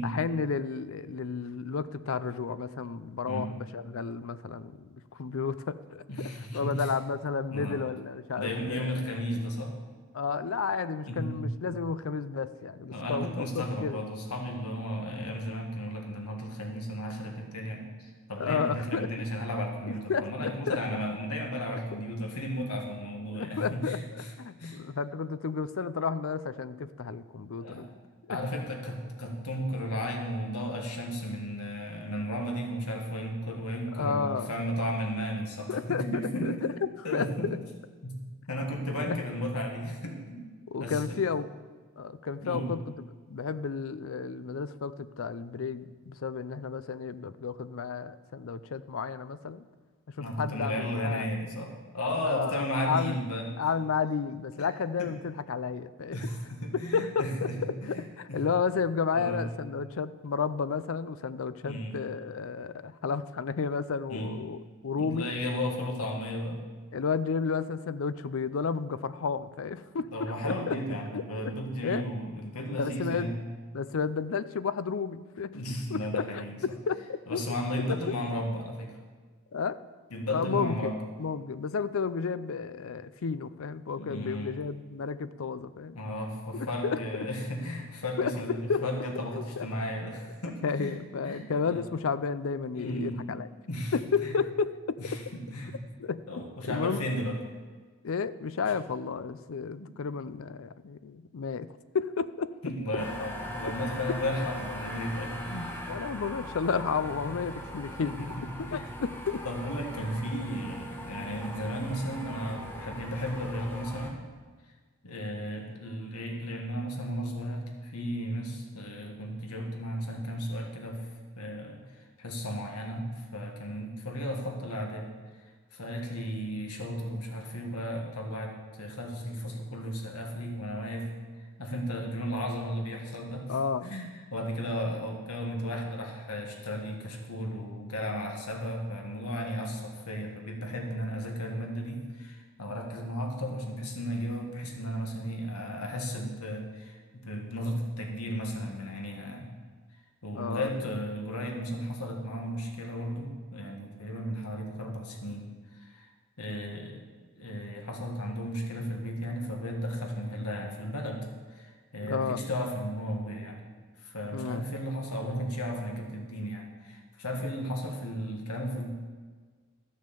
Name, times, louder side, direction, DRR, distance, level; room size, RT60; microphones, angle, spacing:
voice 1, 0.0-9.0 10.1-14.0 18.4-19.1 19.9-20.8 23.4-27.9 28.3-28.4 34.0-34.5 35.7-37.6 39.1-39.2 40.7-41.5 42.0-49.6 50.1-51.3 52.2-53.2 53.6-56.2 56.7-65.3 66.9-70.8 71.1-71.5 71.8-72.0 72.7-73.4 73.7-75.6 75.9-76.4 76.9-77.4 77.9-78.2 79.5-79.8 80.3-80.9 81.2-86.0 86.5-87.3 88.2-88.9 89.3-89.7 90.6-93.5 93.9-95.2 96.0-96.2 96.6-97.0 98.0-102.5 105.9-108.2 108.7-109.4 133.5-133.9 150.3-150.7 162.0-162.4 164.3-164.6, left 5 dB, 65° left, 15 dB, 0.5 m, -32 dB
voice 2, 6.1-6.9 7.5-7.8 8.4-9.7 11.1-11.4 12.9-24.3 24.6-24.8 27.6-27.9 28.3-36.6 37.0-37.5 38.0-38.2 38.5-40.5 40.8-41.2 42.4-42.7 50.2-53.5 54.6-54.7 55.0-55.1 56.1-58.0 58.3-58.4 59.1-59.4 61.6-62.0 64.1-64.4 65.0-66.6 70.1-73.3 75.5-76.6 77.3-78.9 80.1-80.9 84.0-84.5 85.9-91.0 91.2-91.8 92.8-93.4 93.7-93.9 94.2-94.4 95.0-95.8 96.3-97.4 99.8-99.9 102.6-105.7 108.0-108.3 108.7-108.9 109.5-114.2 115.0-121.1 121.4-121.8 122.2-125.4 125.7-133.6 133.8-149.5 150.2-156.1 156.4-157.0 157.4-163.6 164.0-168.9, equal, 90° left, 2 dB, 1.7 m, -34 dB
sound 1, 103.0-114.1, equal, 10° left, 1.3 m, -40 dB
13.5 x 6.4 x 6.9 m, 1.5 s
head